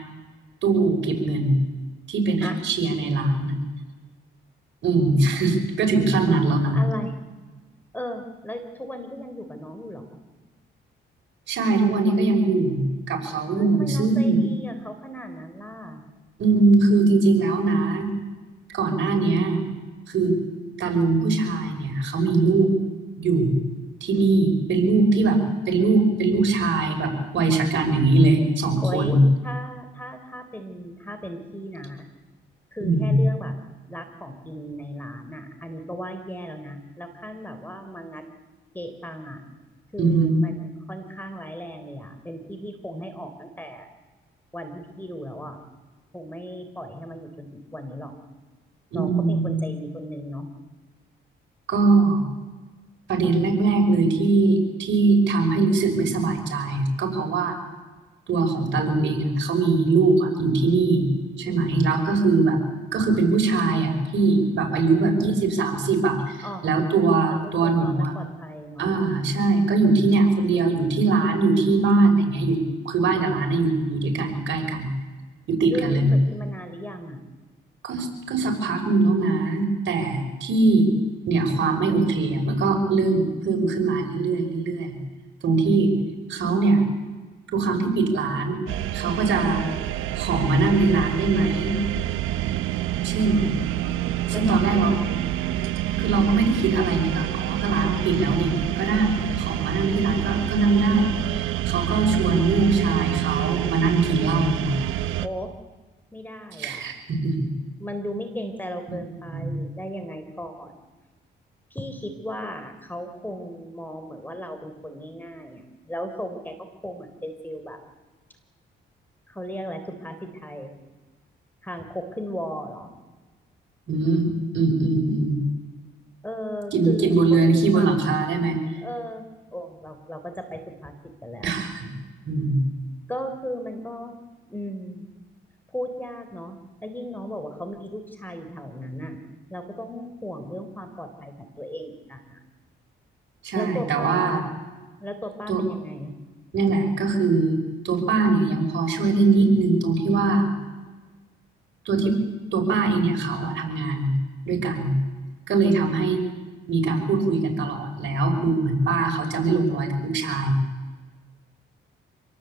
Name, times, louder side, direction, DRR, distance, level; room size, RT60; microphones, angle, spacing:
voice 1, 0.6-1.5 2.1-3.5 4.8-6.8 11.5-14.4 16.4-18.1 18.7-19.6 20.1-20.4 20.8-22.7 23.2-23.6 24.0-29.2 32.8-33.2 40.0-40.4 48.9-49.6 51.7-52.2 53.1-57.6 58.3-61.1 61.4-62.6 62.9-68.1 68.8-74.9 75.5-76.1 77.8-80.9 81.3-85.0 85.4-85.9 86.3-86.8 87.5-88.6 88.9-89.7 90.2-91.8 93.0-93.5 94.3-94.9 96.0-104.7 106.6-107.5 109.3-109.6 123.9-125.4 126.7-128.6 131.4-131.9 132.3-132.7 143.4-144.4 145.5-145.6 146.5-150.5 151.9-152.2 152.5-154.1 154.5-155.0 155.5-156.2 156.7-160.6, right 3 dB, 70° right, 2 dB, 5.9 m, -21 dB
voice 2, 6.7-7.1 7.9-10.2 13.5-16.0 28.8-29.2 29.4-32.1 32.7-33.6 33.9-38.2 38.7-39.4 39.9-43.9 44.5-45.6 46.1-48.1 48.9-50.5 64.6-65.3 66.4-66.7 67.3-68.9 75.7-77.2 93.9-95.2 102.2-102.6 105.2-105.5 106.1-106.9 107.8-110.8 111.7-117.8 119.3-120.7 121.6-122.9 126.2-128.0 128.8-130.9 131.2-131.5 133.1-134.2 134.5-135.1 135.7-139.2 139.5-142.4 143.6-144.6 145.0-146.1, equal, 10° left, 8 dB, 3.8 m, -36 dB
sound 1, 88.7-105.3, right 13 dB, 90° right, 0.9 m, -27 dB
27.0 x 18.5 x 8.2 m, 1.3 s
cardioid pair, 90°, 20 cm